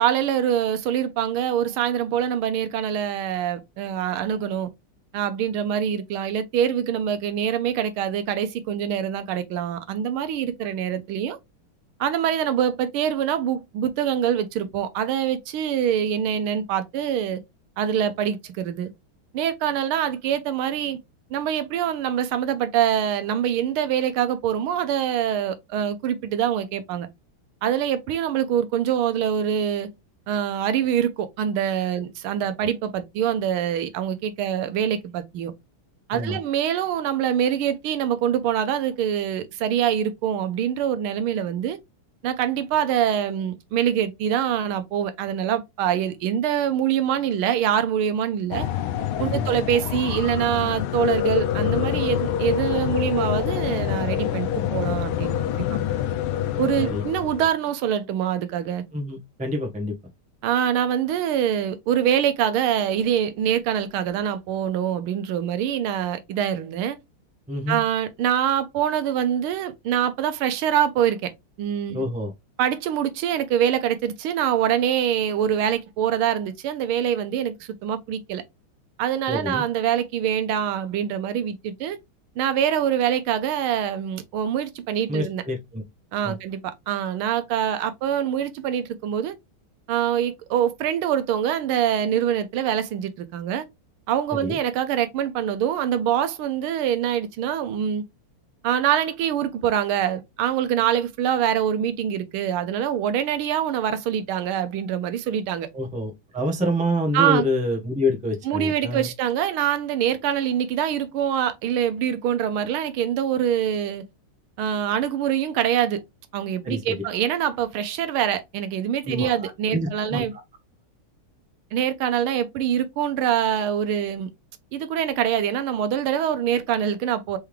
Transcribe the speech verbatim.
காலையில ஒரு சொல்லியிருப்பாங்க. ஒரு சாயந்திரம் போல நம்ம நேர்காணல அ அணுகணும். அ அப்படின்ற மாரி இருக்கலாம். இல்ல தேர்வுக்கு நமக்கு நேரமே கிடைக்காது. கடைசி கொஞ்ச நேரம் தான் கிடைக்கலாம். அந்த மாரி இருக்கிற நேரத்திலயும், அந்த மாரி தான் நம்ப இப்ப தேர்வுனா புக் புத்தகங்கள் வச்சிருப்போம். அத வச்சு என்ன என்னன்னு பார்த்து, அதுல படிச்சுக்கிறது. நேர்காணல்னா அதுக்கு ஏத்த மாரி நம்ம எப்படியும் நம்ம சம்மந்தப்பட்ட நம்ம எந்த வேலைக்காக போறோமோ, அத அ குறிப்பிட்டு தான் அவங்க கேட்பாங்க. அதுல எப்படியும் நம்மளுக்கு ஒரு கொஞ்சம் அதுல ஒரு அ அறிவு இருக்கும். அந்த அந்த படிப்ப பத்தியும், அந்த அவங்க கேட்க வேலைக்கு பத்தியும். அதுல உண்ம. மேலும் நம்மள மெருகேத்தி நம்ம கொண்டு போனா தான் அதுக்கு சரியா இருக்கும் அப்டின்ற ஒரு நெலைமையில வந்து, நான் கண்டிப்பா அத ம் மெழுகேத்தி தான் நான் போவேன். அத நல்லா ப எ எந்த மூலியமான்னு இல்ல, யார் மூலியமான்னு இல்ல. ஒண்ணு தொலைபேசி, இல்லன்னா தோழர்கள் அந்த மாரி எது எது மூலியமாவது நான் ரெடி பண்ணிட்டு போலாம் அப்டின்ற மாரி பார்ப்பேன். ஒரு சரி. சின்ன உதாரணம் சொல்லட்டுமா அதுக்காக? ம்ஹ்ம். கண்டிப்பா, கண்டிப்பா. ஆ நான் வந்து ஒரு வேலைக்காக இதே நேர்காணலுக்காக தான் நான் போணும் அப்டின்ற மாரி நான் இதா இருந்தேன். ஆ ம்ஹ்ம். நான் போனது வந்து நான் அப்பதான் ஃப்ரெஷரா போயிருக்கேன். ம். ஓஹோ! படிச்சு முடிச்சு எனக்கு வேலை கிடைச்சிருச்சு. நான் உடனே ஒரு வேலைக்கு போறதா இருந்துச்சு. அந்த வேலை வந்து எனக்கு சுத்தமா பிடிக்கல. அதனால சரி. நான் அந்த வேலைக்கு வேண்டாம் அப்டின்ற மாரி விட்டுட்டு, நான் வேற ஒரு வேலைக்காக ம் முயற்சி பண்ணிட்டு முயற்சி இருந்தேன். பண்ணியிருக்கீங்க. ஆ ஆ. கண்டிப்பா. ஆ நான் க அப்ப முயற்சி பண்ணிட்டு இருக்கும்போது, ஆ இக் ஒ ஃப்ரெண்ட் ஒருத்தவங்க அந்த நிறுவனத்துல வேலை செஞ்சுட்டு இருக்காங்க. அவங்க சரி. வந்து எனக்காக ரெக்கமெண்ட் பண்ணதும், அந்த பாஸ் வந்து என்ன ஆயிடுச்சுன்னா, ம் ஆ நாளான்னைக்கு ஊருக்கு போறாங்க. அவங்களுக்கு நாளைக்கு ஃபுல்லா வேற ஒரு மீட்டிங் இருக்கு. அதனால உடனடியா உன்ன வர சொல்லிட்டாங்க அப்டின்ற மாரி சொல்லிட்டாங்க. ஓஹோ! அவசரமா வந்து ஆ ஒரு முடிவு எடுக்க வச்சுட்டாங்க. ஆ. முடிவெடுக்க வச்சுட்டாங்க. நான் அந்த நேர்காணல் இன்னைக்கு தான் இருக்கும். அ இல்ல எப்படி இருக்கும்ன்ற மாரிலாம் எனக்கு எந்த ஒரு அ அணுகுமுறையும் கிடையாது. அவங்க எப்படி சரி, சரி. கேட்பாங்க ஏன்னா நான் அப்ப ஃப்ரெஷர் வேற. எனக்கு எதுவுமே ஆமா. தெரியாது. தெரிஞ்சு நேர்காணல்னா எப் ஆமா. நேர்காணல்னா எப்படி இருக்குன்ற ஒரு இது கூட எனக்கு கிடையாது. ஏன்னா நான் முதல் தடவ ஒரு நேர்காணலுக்கு நான் போ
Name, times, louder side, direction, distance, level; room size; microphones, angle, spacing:
voice 1, 0.0-4.7 5.1-11.4 12.0-17.4 17.8-18.9 19.3-21.0 21.3-27.1 27.6-29.9 30.3-35.5 36.1-41.8 42.2-48.7 49.2-55.8 56.6-58.8 60.4-67.0 67.7-71.3 71.6-72.1 72.6-78.4 79.0-82.0 82.4-85.4 86.1-89.3 89.9-93.6 94.1-98.0 98.6-105.7 107.1-107.4 108.5-114.0 114.6-116.0 116.3-120.3 121.7-124.3 124.7-127.4, right 9 dB, 85° right, 1.5 m, -24 dB
sound 1, 48.5-57.5, left 10 dB, 90° left, 1.5 m, -26 dB
voice 2, 49.2-49.5 56.8-57.0 58.9-59.9 67.5-67.8 71.9-72.3 79.3-79.6 85.1-85.8 86.2-86.4 94.4-94.6 105.7-109.1 116.6-117.0 119.1-120.4, left 1 dB, 5° right, 0.6 m, -27 dB
4.5 x 3.5 x 3.1 m
omnidirectional pair, 2.3 m